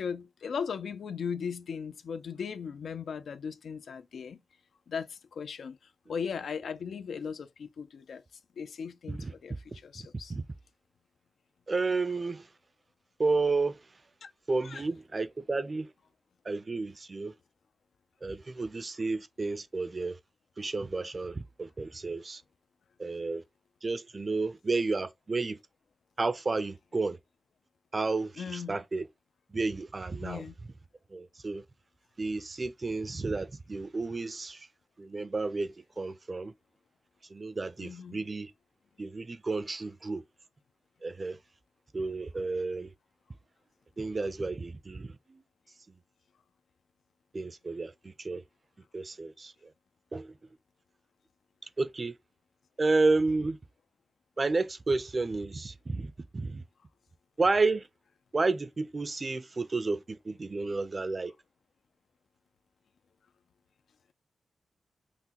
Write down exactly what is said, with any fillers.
So a lot of people do these things, but do they remember that those things are there? That's the question. But yeah, I, I believe a lot of people do that. They save things for their future selves. Um, for for me, I totally agree with you. Uh, people do save things for their future version of themselves. Uh, just to know where you are, where you, how far you've gone, how you Mm, started, where you are now. yeah. Um so they say things so that they will always remember where they come from, to know that they've Mm-hmm. really they've really gone through growth. um So um I think that's why they do see things for their future future selves. Yeah. Okay. Um my next question is, why why do people save photos of people they no longer like?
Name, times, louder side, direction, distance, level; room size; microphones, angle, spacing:
voice 1, 0.0-4.4 4.9-8.2 8.6-10.3 14.2-14.3 14.6-14.8 28.4-28.8 30.2-30.5 37.8-38.2, left 6 dB, 90° left, 0.4 m, -38 dB
voice 2, 11.7-12.5 13.2-13.8 14.5-15.9 16.5-17.3 18.2-20.2 20.6-22.4 23.0-23.4 23.8-25.6 26.2-27.2 27.9-29.1 29.5-30.4 31.1-31.6 32.2-34.7 35.0-36.5 37.3-38.5 39.0-40.2 41.0-41.4 41.9-42.9 44.0-45.4 47.3-48.4 48.9-49.5 50.1-50.3 51.8-52.1 52.8-53.6 54.4-56.6 57.4-57.9 58.3-61.3, right 3 dB, 30° right, 0.4 m, -31 dB
5.8 x 2.1 x 2.8 m
wide cardioid pair, 170°, 0 cm